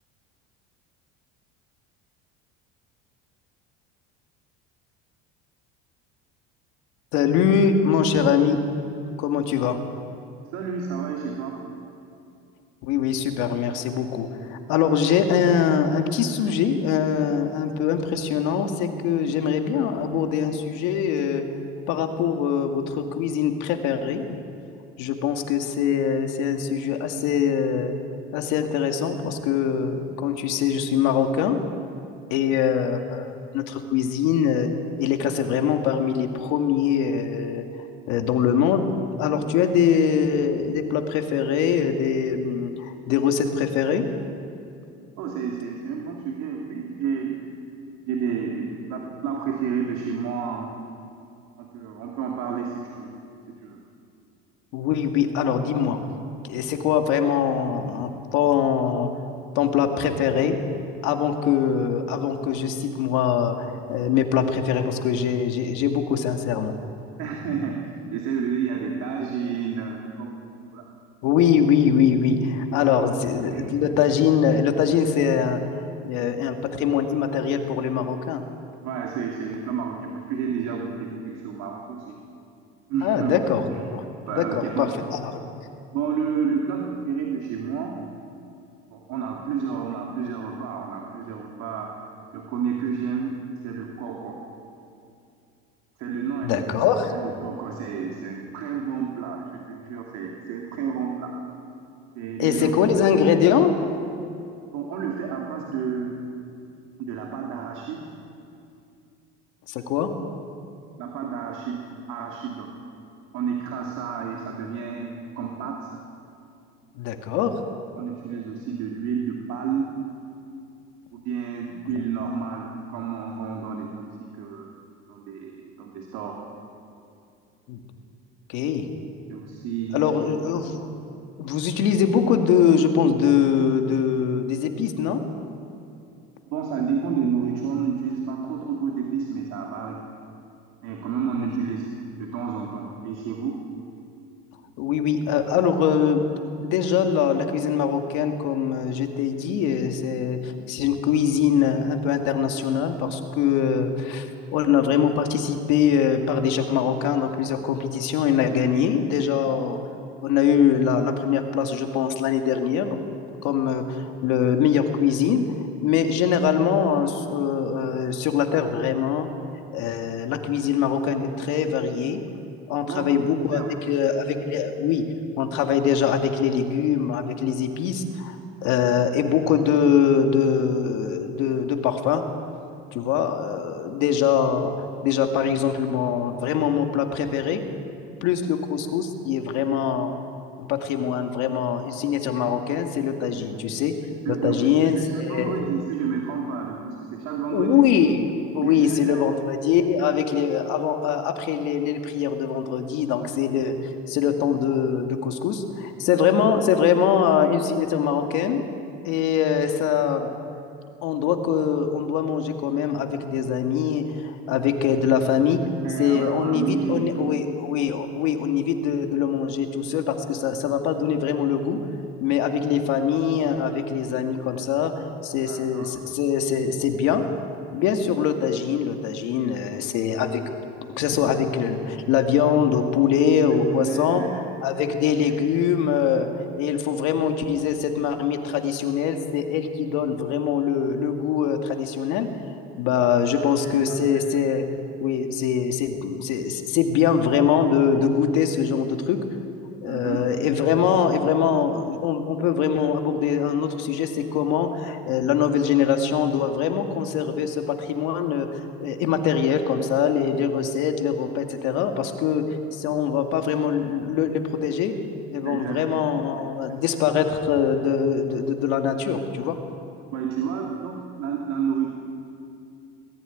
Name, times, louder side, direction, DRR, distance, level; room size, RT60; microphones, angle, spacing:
voice 1, 7.1-8.6 9.2-9.8 12.8-21.4 21.9-24.4 25.0-27.9 28.3-31.6 32.3-34.7 35.0-37.6 38.1-38.9 39.2-44.1 54.7-56.0 56.4-59.1 59.6-60.6 61.0-66.7 71.2-75.6 76.0-78.4 83.0-83.6 83.9-84.0 84.4-85.3 96.4-97.1 102.4-103.8 109.7-110.1 116.9-117.6 127.7-127.8 128.5-128.9 129.9-130.9 131.4-135.2 141.4-141.5 144.8-146.3 146.6-159.8 160.2-163.0 163.4-165.4 165.8-169.3 169.7-172.2 172.7-175.0 175.4-178.4 178.6-182.2 182.9-187.6 188.2-190.2 190.6-193.9 194.3-195.6 197.5-198.3 198.5-203.7 204.1-208.6 209.0-210.3 211.0-215.6 216.0-221.8 222.2-227.3 227.7-230.4 231.0-234.2 234.6-236.3 236.6-242.3 242.8-244.7 245.0-249.2 249.8-258.5 258.8-264.9 265.3-269.6, left 8 dB, 70° left, 5 dB, 2.3 m, -23 dB
voice 2, 10.5-11.6 45.2-47.4 48.1-50.7 51.6-53.1 53.6-53.8 67.2-70.8 72.9-73.0 73.5-73.7 78.8-82.2 82.9-83.4 83.7-83.8 84.3-84.9 85.9-88.0 88.9-91.9 92.3-94.4 96.0-101.3 102.1-102.7 104.7-106.2 107.0-108.1 111.0-112.7 113.3-115.9 117.9-120.0 121.1-124.7 125.1-126.4 129.3-130.0 136.5-140.0 140.8-141.9 142.2-143.6 172.9-173.2 173.5-174.0 194.2-197.8 198.6-199.2 206.4-206.5 215.8-217.4 225.4-225.9 233.5-234.3 234.9-235.3 243.3-244.2 249.9-250.3 265.4-266.2 270.1-271.9, right 7 dB, 65° right, 0 dB, 2.8 m, -30 dB
20.0 x 14.5 x 9.4 m, 2.5 s
supercardioid pair, 100°, 30 cm